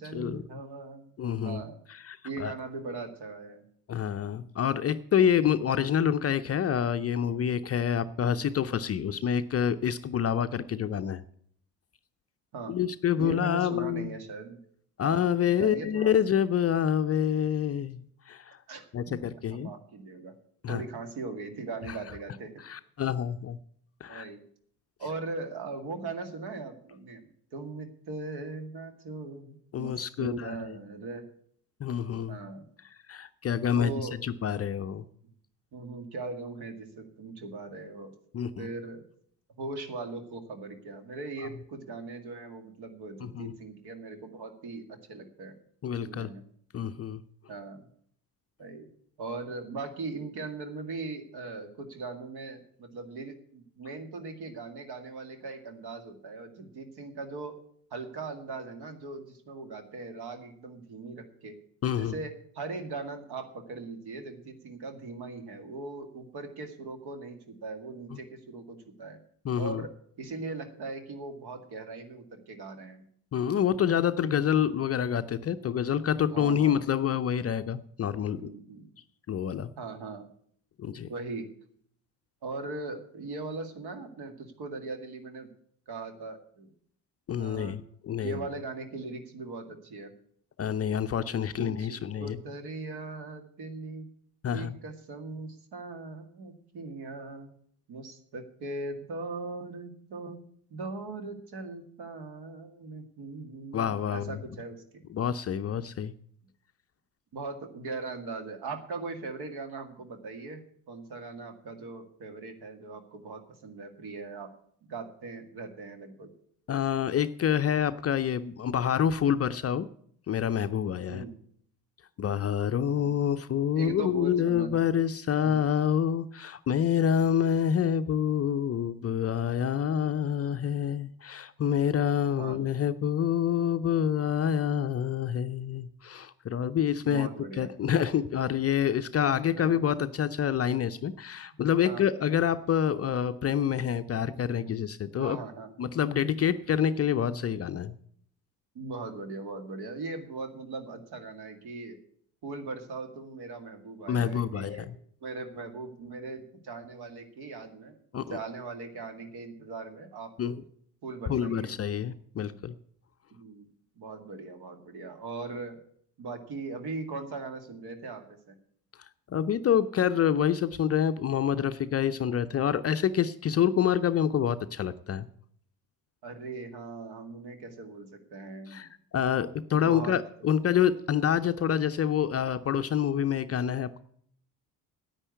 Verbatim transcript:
चल हुँ, हुँ। हाँ, ये अ, गाना भी बड़ा अच्छा गाया है। हाँ, और एक तो ये म ओरिजिनल उनका एक है अ, ये मूवी एक है आपका हँसी तो फँसी, उसमें एक इश्क बुलावा करके जो गाना है। हाँ, इश्क ये मैंने बुलावा, सुना नहीं है शायद। आवे गाइए थोड़ा। जब आवे, ऐसा करके है। माफ़ कीजिएगा, हाँ। थोड़ी खाँसी हो गई थी गाने गाते-गाते। हाँ, हाँ, हाँ। वही। और अ, वो गाना सुना है आपने? तुम इतना जो मुस्कुरा मुस्कुराए रहे। हुँ, हुँ। हाँ, क्या गम है जिसे तो छुपा रहे हो। हुँ, हुँ, क्या गम है जिसे तुम छुपा रहे हो। हुँ, हुँ। फिर होश वालों को खबर क्या। मेरे ये हाँ। कुछ गाने जो हैं वो मतलब हुँ, हुँ। जगजीत सिंह के मेरे को बहुत ही अच्छे लगते हैं सुनने बिल्कुल। में। हुँ, हुँ। हाँ, सही। और बाकी इनके अंदर में भी अ, कुछ गानों में मतलब लिरिक मेन तो देखिए गाने गाने वाले का एक अंदाज होता है, और जगजीत सिंह का जो हल्का अंदाज है ना, जो जिसमें वो गाते हैं राग एकदम धीमी रख के। हुँ, हुँ। जैसे हर एक गाना आप पकड़ लीजिए, जगजीत सिंह का धीमा ही है, वो ऊपर के सुरों को नहीं छूता है, वो नीचे के सुरों को छूता है। हुँ, हुँ। और इसीलिए लगता है कि वो बहुत गहराई में उतर के गा रहे हैं। हुँ, वो तो ज़्यादातर गज़ल वग़ैरह गाते थे, तो गज़ल का तो हाँ टोन ही हाँ। मतलब वही रहेगा, नॉर्मल स्लो वाला। हाँ हाँ। जी। वही। और ये वाला सुना है आपने, तुझको दरिया दिली मैंने कहा था। नहीं, अ, ये नहीं, वाले नहीं। गाने की लिरिक्स भी बहुत अच्छी है। अ, नहीं अनफॉर्च्युनेटली नहीं सुने तुझको ये। दरिया दिली हाँ, की हाँ। कसम साखियां, मुस्तके दौर तो दौर चलता नहीं, वाह, वाह, ऐसा कुछ वाह! है उसके। बहुत सही, बहुत सही। बहुत गहरा अंदाज है। आपका कोई फेवरेट गाना हमको बताइए, कौन सा गाना आपका जो फेवरेट है, जो आपको बहुत पसंद है, प्रिय है, आप गाते रहते हैं लगभग। अ, एक है आपका ये बहारो फूल बरसाओ, मेरा महबूब आया है। हम्म। बहारो एक दो बोल फूल सुनाना। बरसाओ, मेरा महबूब आया है, मेरा हाँ, महबूब आया है। फिर और भी इसमें है बहुत तो बढ़िया। खैर और ये इसका आगे का भी बहुत अच्छा अच्छा लाइन है इसमें। मतलब एक हाँ अगर आप अ, प्रेम में हैं, प्यार कर रहे हैं किसी से, तो हाँ अब हाँ हाँ। मतलब डेडिकेट करने के लिए बहुत सही गाना है। बहुत बढ़िया, बहुत बढ़िया, ये बहुत मतलब अच्छा गाना है कि फूल बरसाओ तुम, मेरा महबूब आया है, महबूब कि आया है। मेरे महबूब, मेरे चाहने वाले की याद में, हम्म, चाहने वाले के आने के इंतजार में आप हम्म, फूल फूल बरसाइए। बरसाइए, बिल्कुल। हम्म, बहुत बढ़िया, बहुत बढ़िया। और बाकी अभी कौन सा गाना सुन रहे थे आप ऐसे? अभी तो खैर वही सब सुन रहे हैं, मोहम्मद रफ़ी का ही सुन रहे थे, और ऐसे किस किशोर कुमार का भी हमको बहुत अच्छा लगता है। अरे हाँ, हम उन्हें कैसे भूल सकते हैं। अ, थोड़ा उनका बहुत। उनका जो अंदाज है, थोड़ा जैसे वो अ, पड़ोसन मूवी में एक गाना है,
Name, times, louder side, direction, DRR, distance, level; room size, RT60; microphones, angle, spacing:
voice 1, 0.0-1.1 1.4-1.8 2.2-3.7 8.2-8.4 12.5-12.8 13.2-14.6 15.0-16.1 18.7-20.3 20.7-22.5 24.1-24.4 25.0-31.3 32.3-32.7 33.7-34.2 35.2-35.3 35.7-38.1 38.6-39.0 39.6-45.5 46.0-46.4 47.5-47.9 48.6-48.9 49.2-57.5 57.9-61.5 62.0-69.2 69.6-69.9 70.2-73.0 76.3-76.8 78.4-78.9 79.8-80.3 81.1-81.5 82.4-85.5 85.9-86.7 87.4-87.8 88.2-90.1 91.6-94.1 94.5-97.5 97.9-100.4 100.7-105.0 107.3-114.5 114.8-116.3 121.1-121.4 123.0-123.1 123.8-125.0 125.4-125.6 132.4-132.7 137.0-137.7 139.5-140.0 141.8-142.1 145.2-145.7 148.7-152.0 152.4-154.9 155.2-160.5 161.0-161.7 162.5-162.6 163.3-163.7 164.0-165.8 166.2-168.5 176.2-178.9 179.7-180.2, right 3 dB, 55° right, 7 dB, 2.1 m, -39 dB
voice 2, 1.2-1.6 2.1-2.5 3.9-11.2 12.7-14.1 15.0-18.6 18.9-19.7 20.6-20.8 21.9-22.0 22.6-23.6 24.0-24.3 29.7-30.6 31.8-32.4 33.1-35.0 38.3-38.7 43.2-43.5 45.8-46.3 46.7-47.2 61.8-62.1 68.1-68.2 69.4-69.8 73.3-78.5 79.3-79.7 80.8-81.1 87.3-88.4 90.6-92.4 94.4-94.8 103.7-104.4 105.1-106.1 116.7-119.9 120.3-121.2 122.2-137.3 137.6-145.4 145.8-147.9 154.1-155.0 158.1-158.4 160.4-160.6 161.3-162.7 169.3-175.3 178.7-184.0, left 9 dB, 30° left, 10 dB, 0.6 m, -27 dB
9.9 x 9.0 x 8.3 m, 0.63 s
hypercardioid pair, 55°, 47 cm